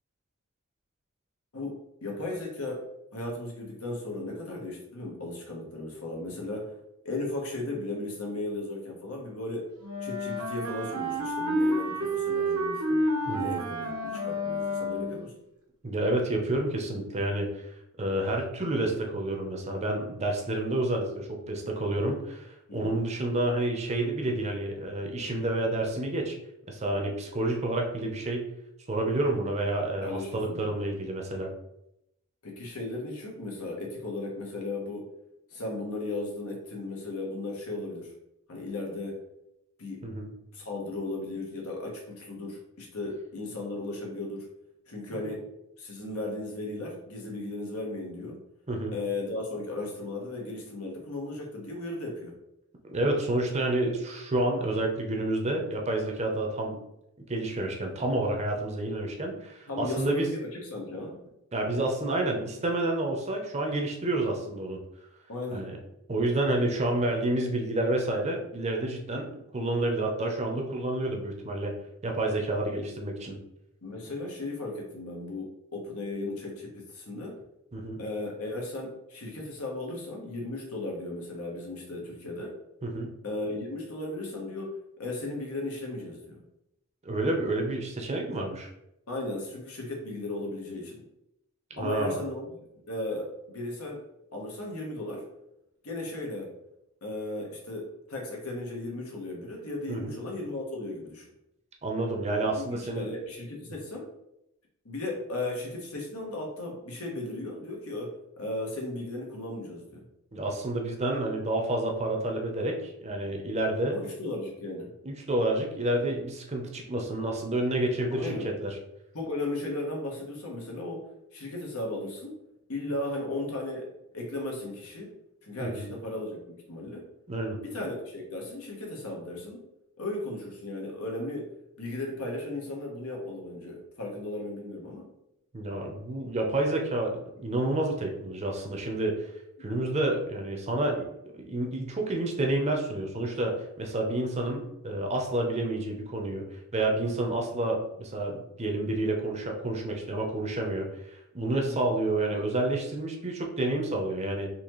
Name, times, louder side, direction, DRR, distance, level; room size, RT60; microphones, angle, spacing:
voice 1, 1.5-2.8 3.1-6.7 7.0-9.7 10.0-13.1 13.3-15.3 22.7-22.9 30.0-30.7 32.4-35.1 35.5-38.1 38.5-39.2 39.8-40.1 40.5-44.5 44.9-45.5 45.8-48.4 48.9-52.4 59.7-61.2 65.3-65.7 73.8-77.4 78.0-82.6 83.2-86.4 89.1-91.0 91.8-92.6 92.9-94.0 94.3-95.3 95.8-96.5 97.0-101.3 102.4-104.1 104.8-110.1 113.9-114.9 118.2-118.5 119.1-122.4 122.7-125.1 125.4-126.4 126.7-127.1 127.7-129.7 130.0-131.5 131.8-135.1 151.6-151.8, left 2 dB, 85° left, 0 dB, 1.1 m, -36 dB
Wind instrument woodwind instrument, 9.8-15.3, equal, 75° right, 0.8 m, -29 dB
voice 2, 13.3-13.6 15.8-17.6 18.0-22.5 22.7-26.4 26.7-28.4 28.9-31.5 40.0-40.3 45.1-45.2 48.7-48.9 52.9-56.8 57.3-60.3 61.5-64.8 65.5-65.8 66.1-71.8 72.0-73.4 77.7-78.0 82.8-83.1 87.0-88.7 91.7-92.2 99.9-100.1 101.8-103.1 110.3-114.0 115.0-118.7 125.6-125.9 127.3-127.6 135.5-137.1 137.4-139.3 139.6-141.1 141.3-146.4 146.7-154.5, right 1 dB, 30° right, 2 dB, 0.6 m, -29 dB
4.0 x 2.9 x 3.0 m, 0.84 s
head